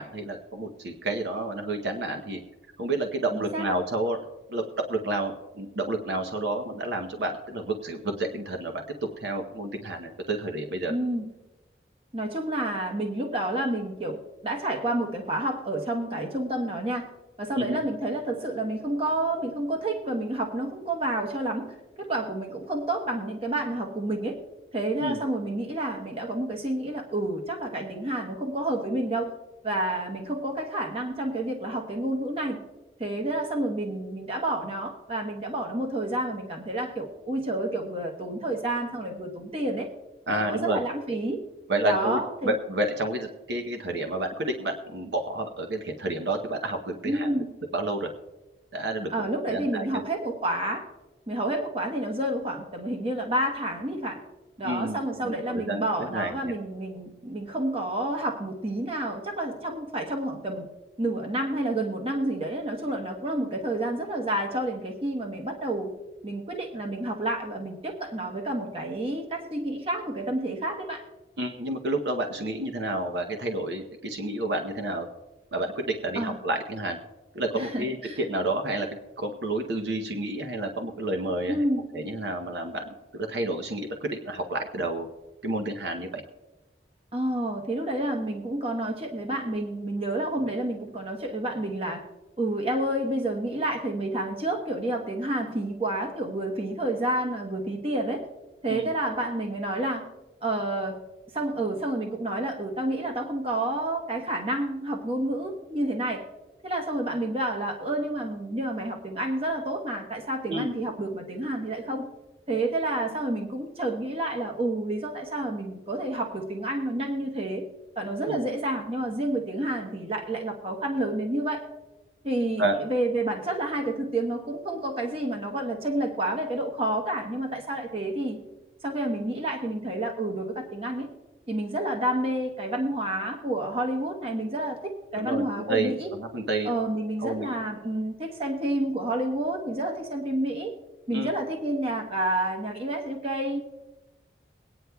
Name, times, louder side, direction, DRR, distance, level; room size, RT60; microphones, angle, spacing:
voice 1, 0.0-2.4 2.8-4.2 4.5-8.8 9.2-10.9 17.6-17.8 25.0-25.2 40.3-40.8 41.7-47.4 47.7-48.1 48.7-49.1 49.5-49.9 54.6-55.8 56.1-56.5 71.4-75.1 75.5-77.0 77.3-78.9 79.2-81.6 81.9-82.8 83.1-85.1 85.4-86.2 90.4-90.5 98.7-98.9 110.5-110.7 118.2-118.4 122.6-122.8 135.2-135.9 136.2-136.8 137.2-137.6 141.1-141.3, right 2 dB, 75° right, 3 dB, 0.8 m, -30 dB
voice 2, 3.3-3.7 10.9-11.3 12.1-17.1 17.4-24.4 24.7-29.3 29.6-32.6 33.0-39.9 40.3-41.4 41.8-42.5 47.0-47.5 49.1-50.8 51.3-54.2 54.6-60.7 61.0-65.9 66.2-71.0 76.1-76.4 77.5-78.2 81.5-81.8 87.1-92.0 92.4-98.2 98.6-100.0 100.4-101.0 101.3-106.2 106.6-112.1 112.5-117.6 118.0-121.6 122.2-128.4 128.8-131.1 131.5-136.1 136.6-140.7 141.1-143.6, right 1 dB, 30° right, 2 dB, 1.0 m, -29 dB
22.5 x 9.4 x 2.3 m, 1.1 s
head